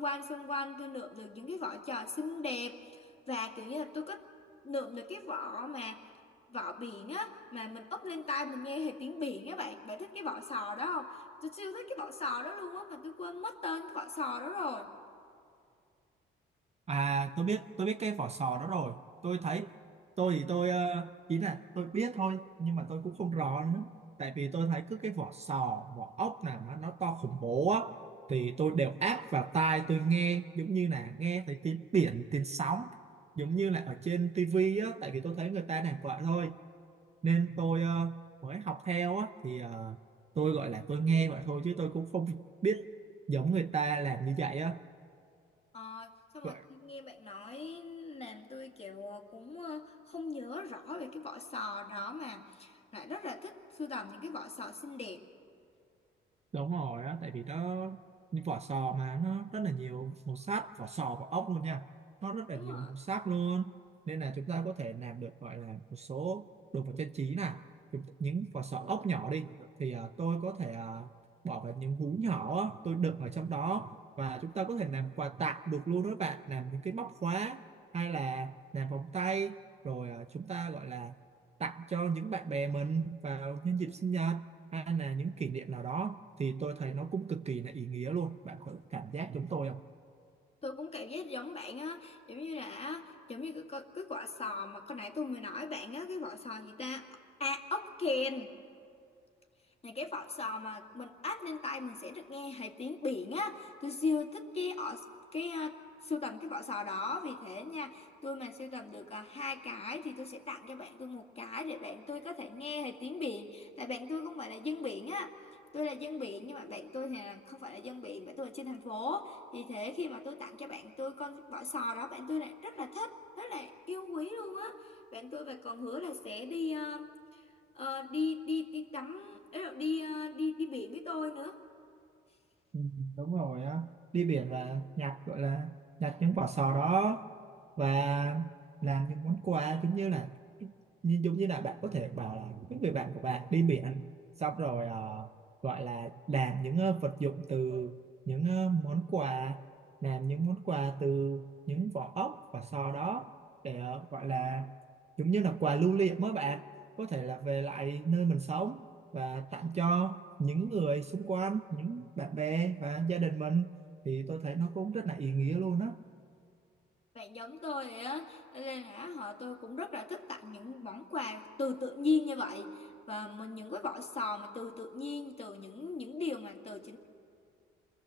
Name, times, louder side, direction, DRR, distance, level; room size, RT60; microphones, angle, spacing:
voice 1, 0.0-4.2 4.6-6.0 6.5-14.9 45.7-55.2 62.5-62.9 90.6-97.1 97.4-98.5 99.8-105.0 105.3-115.3 115.7-127.5 127.7-131.6 167.1-177.0, left 3 dB, 30° left, 4 dB, 2.1 m, -39 dB
voice 2, 16.9-19.7 20.2-23.9 24.2-28.0 28.3-32.9 33.4-36.6 37.2-38.1 38.4-40.0 40.4-42.9 43.3-44.8 46.4-46.6 56.5-58.0 58.3-61.9 62.2-63.7 64.1-66.4 66.7-67.6 67.9-71.1 71.4-77.6 77.9-79.6 79.8-81.1 81.6-84.4 84.7-89.8 132.7-137.2 137.8-138.5 138.8-140.3 140.6-140.7 141.0-144.1 144.4-145.3 145.6-148.0 148.3-149.6 150.0-153.3 153.6-154.7 155.2-156.6 157.0-158.8 159.1-163.7 164.0-166.0, right 5 dB, 35° right, 10 dB, 0.7 m, -33 dB
28.0 x 20.5 x 7.7 m, 2.4 s
cardioid pair, 90°, 20 cm